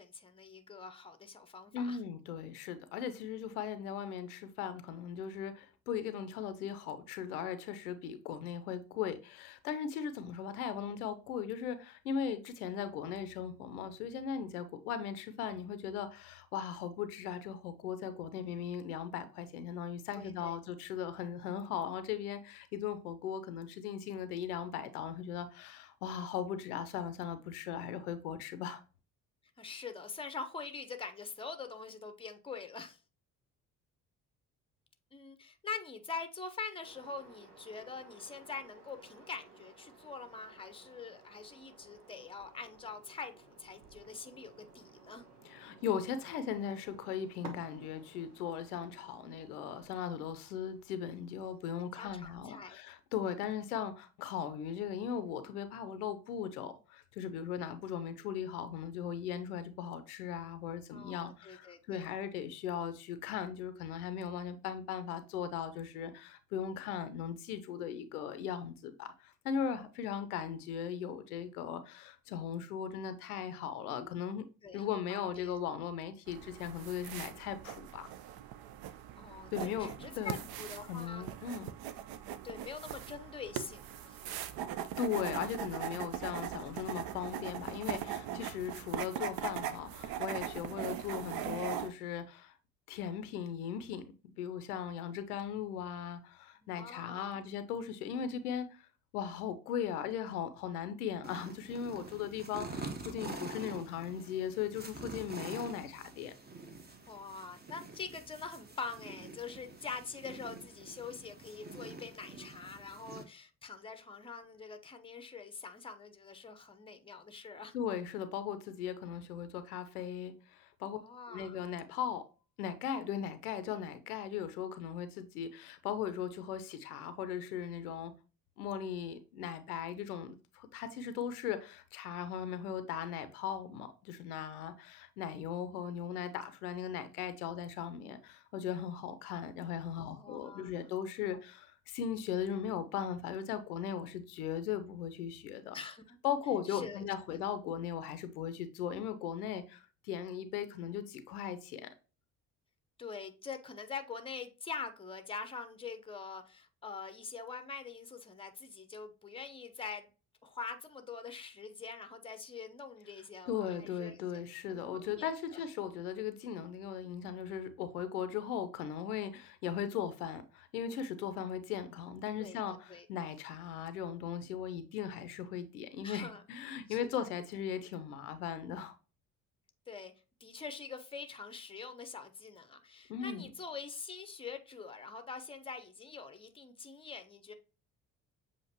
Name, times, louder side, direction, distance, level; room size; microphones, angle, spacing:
voice 1, 0.0-2.0 20.1-20.6 29.6-33.0 35.1-45.2 51.4-51.6 51.9-52.8 60.9-62.1 74.6-75.5 79.2-81.3 82.4-84.2 96.6-97.4 107.1-117.7 120.9-121.6 140.0-140.9 145.7-146.2 146.7-147.1 153.0-160.1 160.4-164.4 164.7-165.6 172.4-173.1 176.0-176.4 176.9-177.2 179.9-180.1 180.4-187.5, left 5 dB, 10° left, 0.7 m, -45 dB
voice 2, 1.7-28.8 45.4-74.4 74.7-78.1 79.5-80.4 80.9-81.7 85.0-92.6 92.9-106.3 117.7-121.0 121.3-122.3 122.6-128.1 128.6-145.8 146.2-151.9 163.5-178.9 183.1-183.5, left 8 dB, 80° left, 0.6 m, -38 dB
sound 1, 36.8-52.4, right 4 dB, 85° right, 0.8 m, -57 dB
sound 2, 76.3-91.9, right 10 dB, 55° right, 0.6 m, -41 dB
sound 3, 101.2-113.2, right 3 dB, 20° right, 0.9 m, -47 dB
7.2 x 2.5 x 2.8 m
figure-of-eight pair, 50°, 44 cm